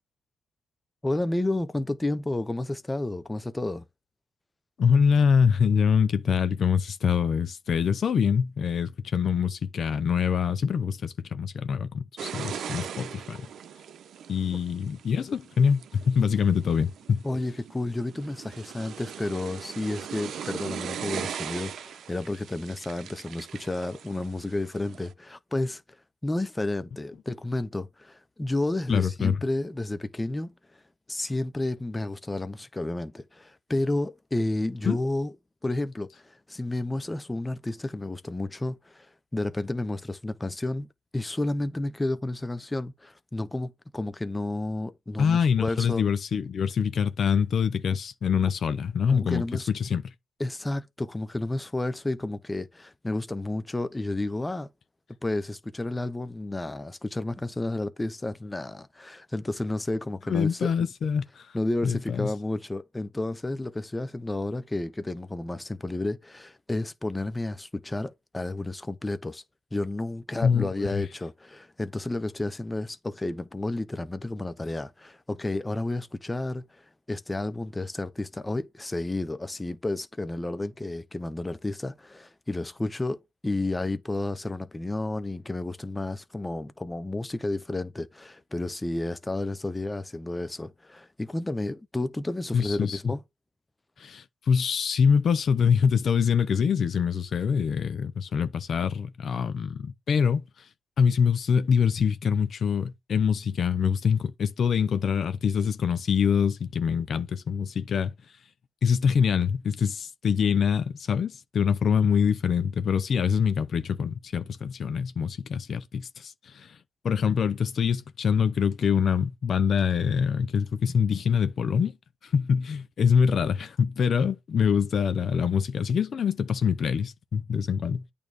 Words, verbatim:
Hola amigo, ¿cuánto tiempo? ¿Cómo has estado? ¿Cómo está todo? Hola, John, ¿qué tal? ¿Cómo has estado? Este, yo estoy bien, eh, escuchando música nueva. Siempre me gusta escuchar música nueva, como tú sabes, en Spotify. Y, y eso, genial. Básicamente todo bien. Oye, qué cool. Yo vi tus mensajes antes, pero sí, es que, perdóname, no te había respondido. Era porque también estaba empezando a escuchar una música diferente. Pues, no diferente, te comento. Yo desde Claro, claro. siempre, desde pequeño, siempre me ha gustado la música, obviamente. Pero eh, ¿Mm? yo, por ejemplo, si me muestras un artista que me gusta mucho, de repente me muestras una canción y solamente me quedo con esa canción. No como, como que no, no me Ah, y no sueles esfuerzo. diversi- diversificar tanto y te quedas en una sola, ¿no? Como que no Como que me... es- escuchas siempre. Exacto, como que no me esfuerzo y como que me gusta mucho y yo digo, ah, pues escuchar el álbum, nada, escuchar más canciones del artista, nada. Entonces no sé, como que no, Me dis- pasa, no me diversificaba pasa. mucho. Entonces lo que estoy haciendo ahora que, que tengo como más tiempo libre es ponerme a escuchar álbumes completos. Yo nunca lo había Uy. hecho. Entonces lo que estoy haciendo es, ok, me pongo literalmente como la tarea. Ok, ahora voy a escuchar este álbum de este artista hoy seguido, así pues en el orden que, que mandó el artista y lo escucho y ahí puedo hacer una opinión y que me gusten más como, como música diferente. Pero sí, he estado en estos días haciendo eso. Y cuéntame, ¿tú, tú también Sí, sufres de lo sí, sí. mismo? Pues sí me pasa, te digo, te estaba diciendo que sí, sí, sí me sucede, eh, me suele pasar, am, pero a mí sí me gusta diversificar mucho en música, me gusta enco- esto de encontrar artistas desconocidos y que me encante su música, eso está genial, este es- te llena, ¿sabes? De una forma muy diferente, pero sí, a veces me encapricho con ciertas canciones, músicas y artistas. Por ejemplo, ahorita estoy escuchando creo que una banda eh, que creo que es indígena de Polonia. Es muy rara, pero me gusta la, la música. Si quieres, una vez te paso mi playlist de vez en cuando.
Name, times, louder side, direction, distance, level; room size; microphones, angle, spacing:
voice 1, 1.0-3.8 17.2-25.8 26.2-30.5 31.1-35.3 35.6-39.1 39.3-40.9 41.1-46.0 49.1-49.7 50.4-54.7 55.2-60.7 61.5-69.4 69.7-83.2 83.4-93.2, left 2 dB, 15° left, 0.7 m, -31 dB
voice 2, 4.8-13.5 14.3-17.2 28.9-29.4 34.9-35.0 45.2-49.4 49.7-50.0 60.3-61.5 61.8-62.3 70.4-71.0 92.5-93.0 94.0-100.7 101.0-108.1 108.8-116.8 117.0-121.9 122.2-128.0, left 7 dB, 55° left, 0.7 m, -25 dB
sound 1, 12.2-25.1, right 8 dB, 65° right, 0.8 m, -40 dB
8.8 x 3.5 x 6.3 m
cardioid pair, 90°, 0 cm